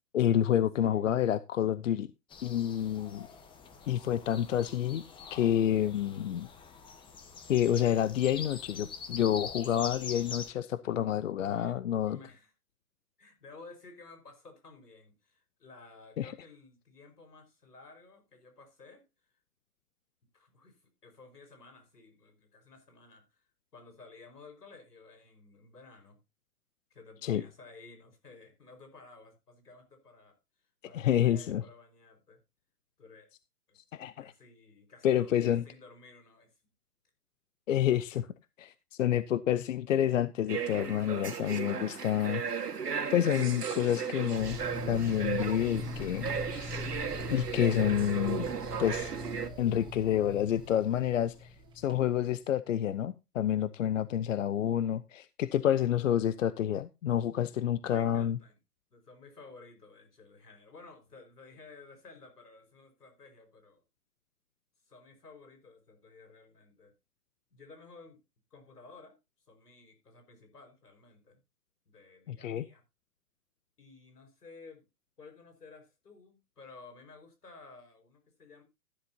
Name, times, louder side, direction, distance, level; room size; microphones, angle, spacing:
voice 1, 0.1-2.1 2.4-3.3 3.9-5.0 5.3-6.5 7.5-12.2 16.2-16.3 27.2-27.4 30.9-31.6 33.9-34.3 35.0-35.6 37.7-38.3 38.6-38.7 39.0-42.4 43.1-44.6 44.9-46.7 47.3-48.5 48.8-49.2 49.6-58.4 72.3-72.7, left 10 dB, 55° left, 0.8 m, -28 dB
sound 1, 2.3-10.5, left 6 dB, 10° left, 1.0 m, -45 dB
voice 2, 11.4-11.8 12.0-12.5 13.2-19.0 20.3-26.2 26.9-30.3 30.8-32.4 33.0-33.3 33.7-36.5 57.8-58.6 58.9-63.8 64.9-66.9 67.5-68.2 68.5-69.1 69.5-71.4 71.8-72.8 73.8-74.8 75.2-78.6, left 4 dB, 80° left, 5.1 m, -54 dB
sound 2, 40.5-49.5, right 6 dB, 80° right, 2.1 m, -36 dB
sound 3, 44.3-52.0, left 1 dB, 10° right, 3.0 m, -41 dB
13.0 x 11.5 x 2.8 m
hypercardioid pair, 135°, 46 cm